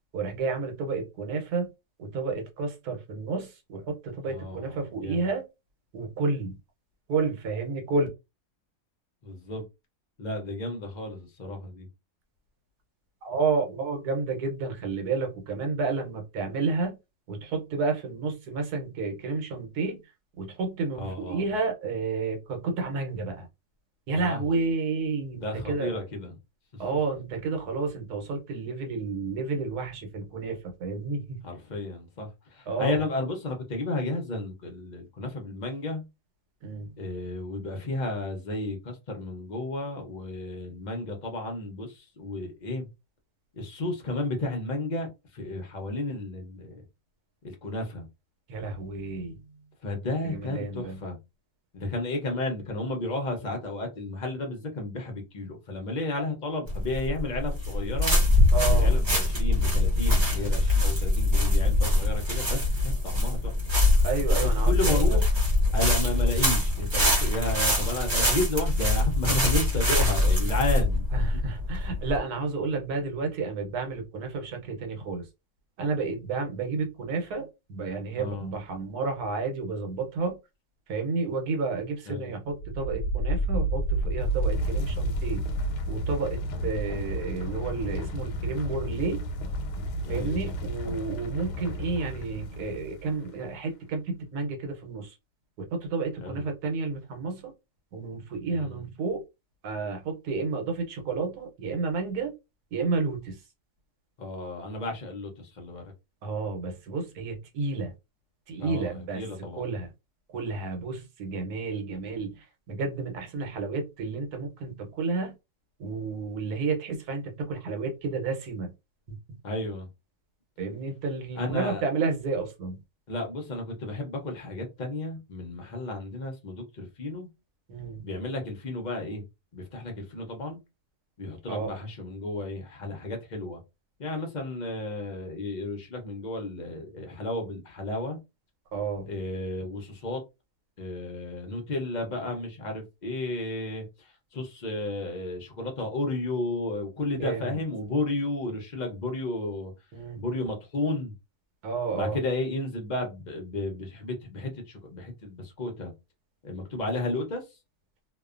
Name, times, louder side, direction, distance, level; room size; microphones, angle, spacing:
voice 1, 0.1-1.7 2.0-5.4 5.9-6.6 7.1-8.1 13.2-16.9 17.3-20.0 20.4-23.5 24.1-25.9 26.8-31.4 32.7-33.0 36.6-36.9 48.5-49.4 50.2-51.0 58.5-58.9 60.3-60.6 64.0-65.2 70.5-70.6 71.1-75.3 75.8-80.4 80.9-85.4 85.9-89.2 90.1-95.1 95.6-97.5 97.9-99.2 99.6-102.3 102.7-103.4 106.2-107.9 108.5-109.2 109.6-109.9 110.3-115.3 115.8-118.7 120.6-122.8 127.7-128.0 131.5-131.7 138.7-139.1 147.2-147.6 149.9-150.2 151.6-152.2, right 4 dB, 75° right, 1.3 m, -31 dB
voice 2, 4.2-5.3 9.2-9.6 10.2-11.9 20.9-21.5 24.1-24.7 25.3-26.4 31.4-36.0 37.0-42.9 43.5-45.1 45.3-46.8 47.4-48.1 49.8-51.2 51.7-58.2 58.6-63.6 63.8-63.9 64.6-65.3 65.7-71.0 78.2-78.5 82.1-82.3 90.0-90.4 96.2-96.5 98.5-98.9 104.2-105.8 108.6-109.7 119.4-119.9 121.3-121.8 123.1-127.3 128.0-129.2 129.5-130.6 131.2-133.6 134.0-138.2 139.1-140.2 140.8-149.7 150.2-151.1 151.9-155.9 156.4-157.6, left 2 dB, 65° left, 0.4 m, -33 dB
sound 1, 56.7-72.2, left 2 dB, 30° right, 1.3 m, -23 dB
sound 2, 82.6-93.3, right 1 dB, 90° left, 1.2 m, -31 dB
2.8 x 2.1 x 2.4 m
omnidirectional pair, 1.7 m